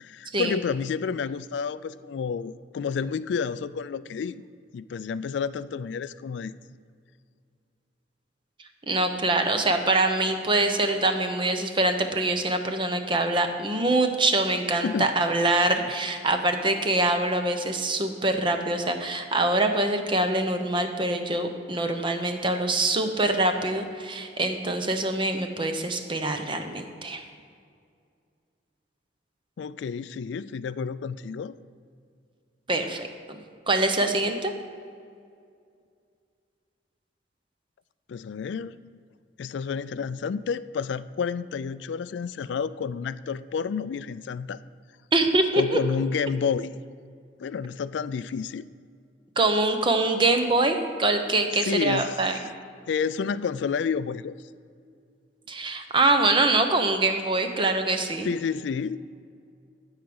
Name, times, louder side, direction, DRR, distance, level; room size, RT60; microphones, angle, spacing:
voice 1, 0.0-4.4 4.7-6.5 14.8-15.1 29.6-31.5 38.1-38.8 39.4-44.6 45.6-46.8 47.4-48.7 51.6-52.3 52.9-54.4 58.2-59.0, left 6 dB, 70° left, 15 dB, 0.3 m, -30 dB
voice 2, 8.9-27.2 32.7-33.4 33.7-34.5 45.1-45.8 49.4-52.4 55.5-58.3, right 2 dB, 25° right, 6 dB, 0.8 m, -24 dB
13.0 x 4.9 x 7.8 m, 2.3 s
head